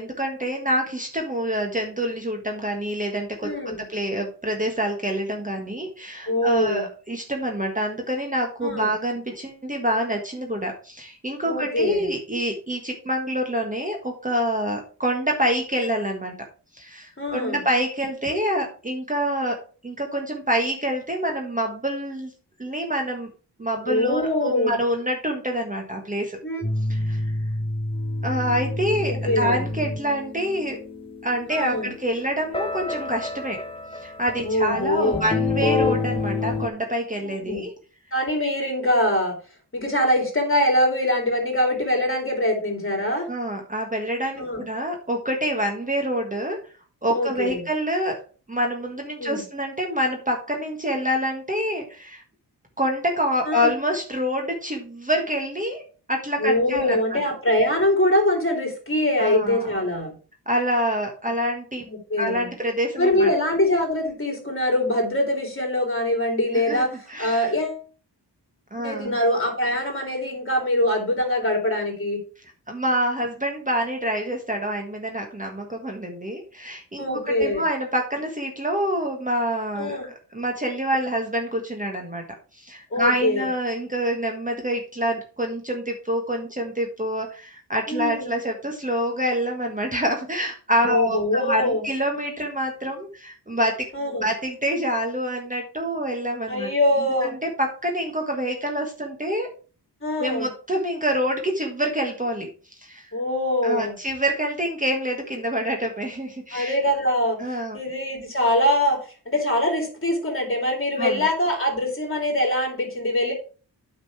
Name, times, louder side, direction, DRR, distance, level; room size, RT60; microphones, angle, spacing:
voice 1, 0.0-3.5 3.8-16.3 16.7-22.3 22.6-23.3 23.6-26.4 26.9-27.3 28.2-30.8 31.2-33.6 33.9-37.7 43.3-46.6 47.0-48.2 48.5-52.2 52.8-55.8 56.1-57.2 59.2-59.7 60.5-61.9 62.2-63.3 66.7-67.5 68.7-69.2 72.7-82.2 82.5-93.9 94.2-96.7 97.2-99.5 100.2-102.5 102.8-103.1 103.6-106.8 107.4-107.8 111.0-111.2, equal, 20° right, 2 dB, 1.5 m, -26 dB
voice 2, 3.4-3.9 6.3-6.8 8.6-8.9 11.4-12.1 17.2-17.6 23.9-24.7 26.4-26.6 29.1-29.6 31.5-31.9 34.4-35.2 37.2-37.7 38.1-39.4 39.7-43.3 44.4-44.6 47.1-47.6 49.2-49.4 53.4-53.7 56.4-60.1 61.9-62.5 63.0-67.8 68.8-72.2 77.0-77.6 79.8-80.1 82.9-83.5 87.9-88.3 90.9-91.8 93.9-94.3 96.5-97.3 100.0-100.5 103.1-103.9 106.5-107.4 107.7-113.3, left 1 dB, 30° left, 2 dB, 3.2 m, -23 dB
sound 1, 26.6-36.7, left 2 dB, 15° left, 1.0 m, -28 dB
9.1 x 5.4 x 4.8 m, 0.37 s
wide cardioid pair, 110°, 41 cm